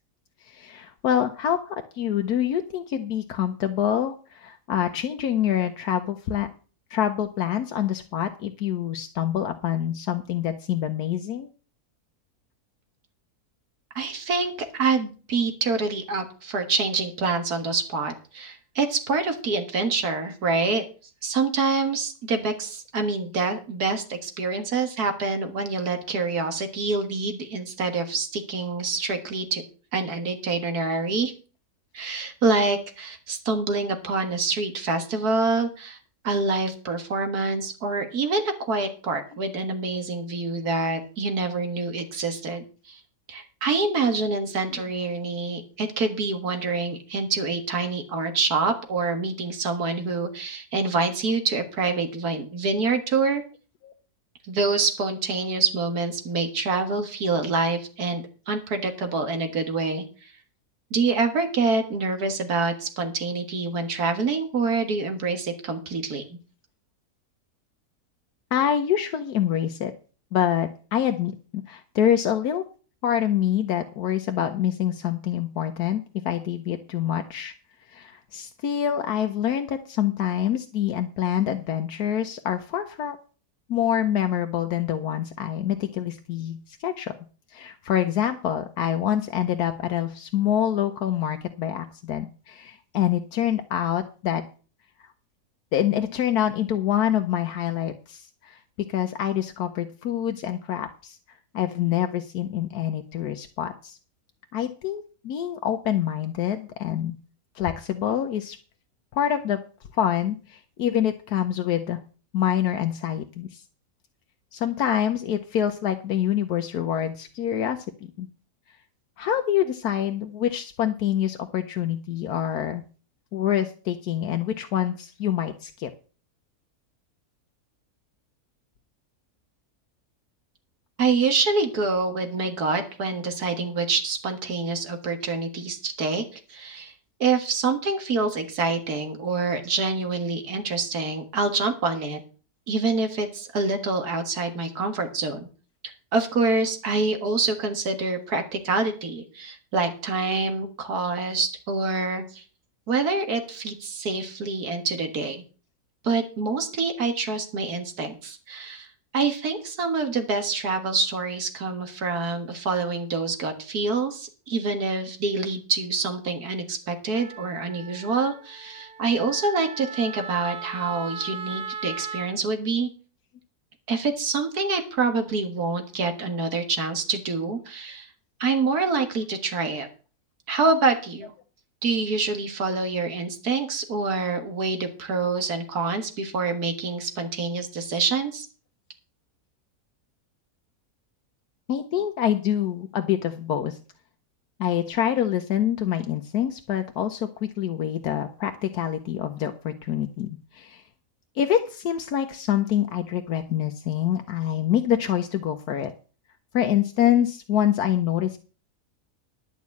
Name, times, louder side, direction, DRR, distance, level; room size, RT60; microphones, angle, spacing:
voice 1, 0.4-6.5 6.9-11.5 53.8-53.9 68.5-69.9 70.3-72.6 73.0-77.5 77.9-83.2 83.7-87.1 87.5-94.4 95.7-101.2 101.5-104.0 104.5-107.1 107.5-108.6 109.1-109.6 110.0-112.0 112.3-113.6 114.5-117.9 118.2-118.3 119.2-122.8 123.3-125.9 191.7-193.8 194.6-200.8 201.4-205.9 206.5-208.4, left 10 dB, 85° left, 6 dB, 1.3 m, -26 dB
voice 2, 14.0-20.8 21.2-29.6 29.9-31.3 31.9-36.0 36.2-43.0 43.3-53.4 54.5-60.3 60.9-66.3 131.0-136.9 137.2-142.2 142.7-145.5 145.8-152.4 152.9-155.4 156.0-158.9 159.1-172.9 173.9-178.1 178.4-179.9 180.5-181.3 181.8-188.5, right 4 dB, 80° right, 7 dB, 2.1 m, -26 dB
Wind instrument woodwind instrument, 167.1-172.3, right 5 dB, 40° right, 1.1 m, -38 dB
11.0 x 5.3 x 8.3 m, 0.37 s
omnidirectional pair, 1.6 m